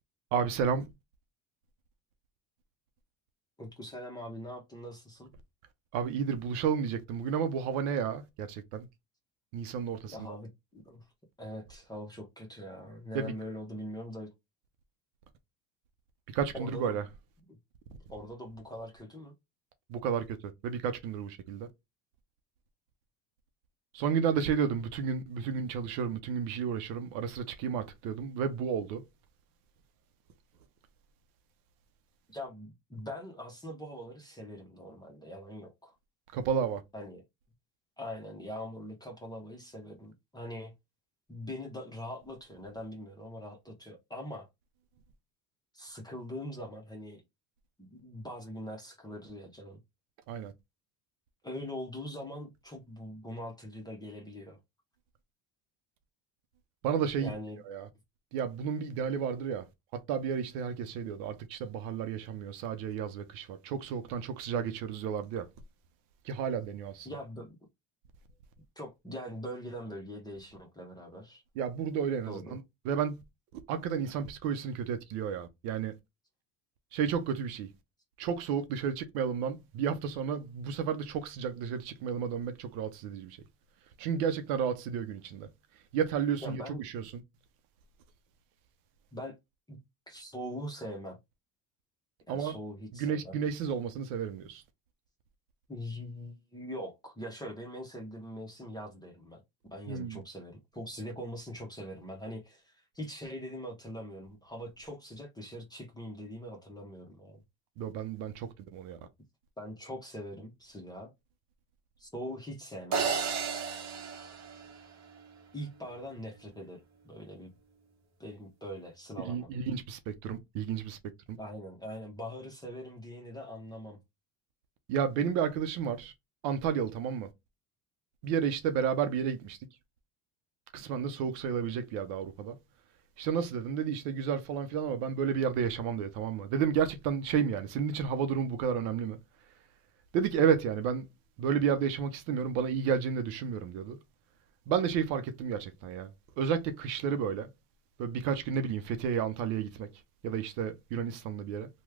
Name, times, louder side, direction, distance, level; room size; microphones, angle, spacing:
voice 1, 0.3-0.9 5.9-8.9 9.5-10.1 13.1-13.3 16.3-17.0 19.9-20.3 20.6-21.7 23.9-29.0 36.3-36.8 50.3-50.5 56.8-57.3 57.7-57.8 58.3-59.7 59.9-65.5 66.3-67.1 71.6-72.6 72.9-73.2 73.7-75.9 76.9-77.7 78.2-83.4 84.0-85.5 85.9-86.6 86.9-87.0 92.3-92.6 93.0-94.6 99.9-100.2 107.8-109.0 119.2-121.0 121.3-121.4 124.9-126.1 126.4-127.3 128.2-129.6 130.7-132.6 133.2-139.2 140.1-141.1 141.4-144.0 144.7-146.1 146.4-147.5 148.0-149.9 150.2-151.7, right 7 dB, 80° right, 0.7 m, -31 dB
voice 2, 3.6-5.3 10.1-11.1 11.4-14.3 16.5-17.0 17.5-17.6 18.1-19.3 25.6-25.7 32.3-35.9 36.9-37.2 38.0-40.7 41.3-44.5 45.7-47.2 47.8-49.8 51.4-54.6 57.2-57.6 67.0-67.6 68.8-71.4 72.3-72.6 86.4-86.8 89.1-89.3 89.7-89.8 90.1-91.2 92.3-93.4 95.7-99.4 99.7-107.4 109.6-111.1 112.0-113.1 115.5-117.5 118.2-119.5 121.4-124.0, equal, 10° left, 0.9 m, -42 dB
sound 1, 112.9-115.3, right 5 dB, 40° right, 0.9 m, -33 dB
3.0 x 2.3 x 3.4 m
supercardioid pair, 95°, 41 cm